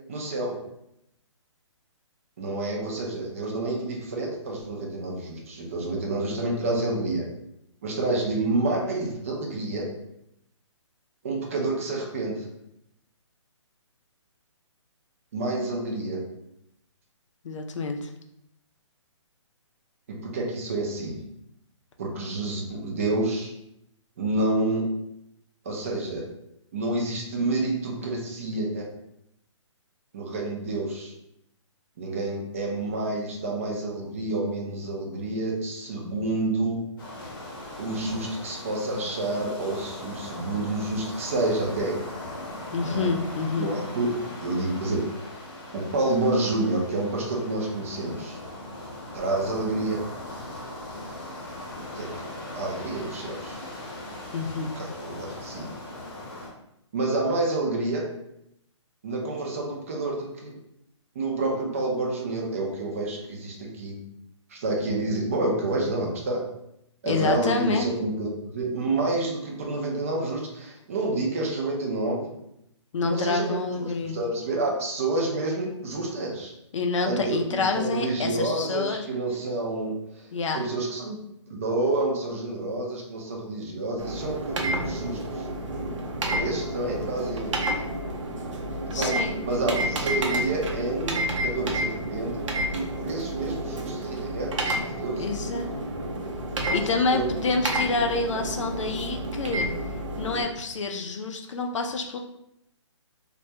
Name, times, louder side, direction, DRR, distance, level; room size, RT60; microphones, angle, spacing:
voice 1, 0.1-0.6 2.4-7.3 7.8-9.9 11.2-12.4 15.3-16.2 20.1-21.2 22.0-23.5 24.2-24.9 25.6-26.2 26.7-28.9 30.1-31.1 32.0-36.8 37.8-42.0 42.8-43.1 43.6-45.0 45.7-48.4 49.1-50.0 51.9-52.3 52.5-53.6 54.8-55.7 56.9-58.1 59.0-60.5 61.2-64.0 64.5-66.4 67.0-72.3 73.0-76.5 77.0-80.3 80.5-81.2 81.5-85.5 86.2-87.8 88.9-89.2 89.4-92.4 92.7-95.9 96.7-96.8 97.1-97.3, right 2 dB, 30° right, -1 dB, 0.4 m, -29 dB
voice 2, 17.4-18.1 42.7-43.7 54.3-54.7 67.0-67.9 72.9-74.2 76.7-79.1 80.3-80.6 88.9-89.4 95.2-95.7 96.7-99.7 100.2-102.2, left 4 dB, 75° left, 4 dB, 0.4 m, -27 dB
sound 1, 37.0-56.5, left 1 dB, 45° left, 0.7 m, -39 dB
sound 2, 84.0-100.4, right 1 dB, 75° right, 0.6 m, -30 dB
2.2 x 2.2 x 2.7 m, 0.80 s
hypercardioid pair, 165°, 16 cm